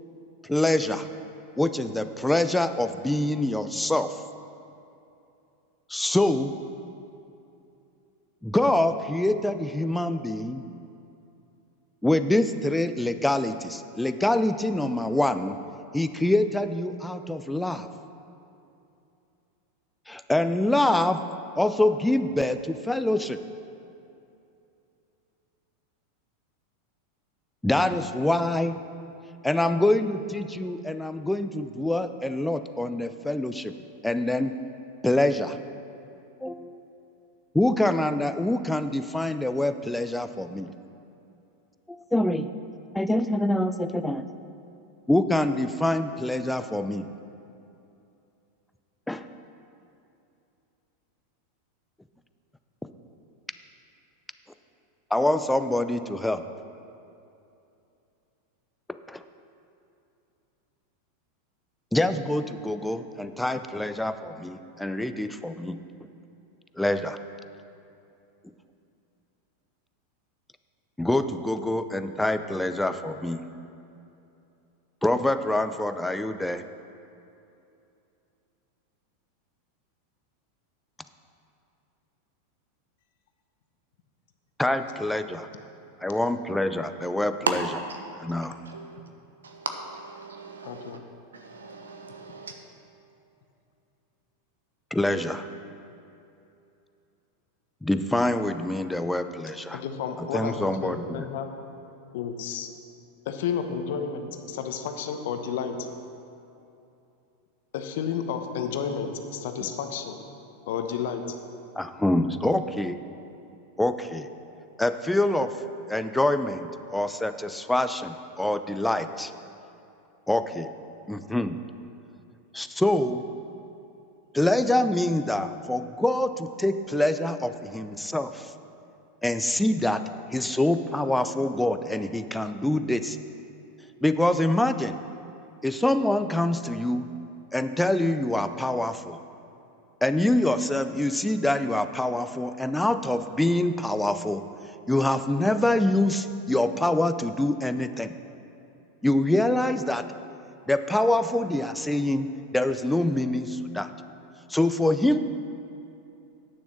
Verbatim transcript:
pleasure, which is the pleasure of being yourself. So, God created human being with these three legalities. Legality number one, He created you out of love. And love also gives birth to fellowship. That is why, and I'm going to teach you, and I'm going to dwell a lot on the fellowship and then pleasure. Who can under, who can define the word pleasure for me? Sorry, I don't have an answer for that. Who can define pleasure for me? I want somebody to help. Just go to Google and type pleasure for me and read it for me. Pleasure. Go to Google and type pleasure for me. Prophet Ranford, are you there? Type pleasure. I want pleasure, the word pleasure. Now. Pleasure. Define with me the word pleasure. I think somebody. It's a feeling of enjoyment, satisfaction, or delight. A feeling of enjoyment, satisfaction, or delight. Uh-huh. Okay. Okay. A feel of enjoyment or satisfaction or delight. Okay. Mm-hmm. So, pleasure means that for God to take pleasure of Himself and see that He's so powerful God and He can do this. Because imagine if someone comes to you and tell you you are powerful, and you yourself, you see that you are powerful, and out of being powerful, you have never used your power to do anything. You realize that the powerful they are saying, there is no meaning to that. So for him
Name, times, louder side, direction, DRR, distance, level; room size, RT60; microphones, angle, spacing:
voice 1, 0.4-1.1 1.6-4.1 5.9-6.5 8.4-10.6 12.0-15.6 15.9-17.9 20.1-21.2 21.6-23.4 27.6-28.8 29.4-33.7 34.0-34.5 35.0-35.6 36.4-36.8 37.5-40.7 41.9-42.5 42.9-44.3 45.1-47.1 49.1-49.2 55.1-56.4 59.1-59.2 61.9-65.8 66.8-67.2 71.0-73.4 75.0-76.6 84.6-85.5 86.0-87.4 88.2-88.5 94.9-95.5 97.8-99.8 100.3-101.2 111.8-113.0 113.8-114.3 114.8-115.5 115.9-119.3 120.3-120.7 121.1-121.6 122.5-123.2 124.3-128.5 129.2-130.0 130.3-133.2 134.0-135.0 135.6-137.1 137.5-139.2 140.0-144.4 144.9-148.2 149.0-150.0 150.7-153.9 154.5-155.3, left 1 dB, 5° left, 10 dB, 0.5 m, -25 dB
voice 2, 88.7-89.0 89.4-91.0 91.3-92.5, right 4 dB, 85° right, 5 dB, 1.0 m, -35 dB
voice 3, 90.6-91.0 99.7-101.5 102.1-102.7 103.2-105.8 107.7-110.2 110.7-111.4, left 7 dB, 65° left, 7 dB, 0.9 m, -31 dB
9.5 x 6.8 x 6.4 m, 2.7 s
hypercardioid pair, 95°, 0 cm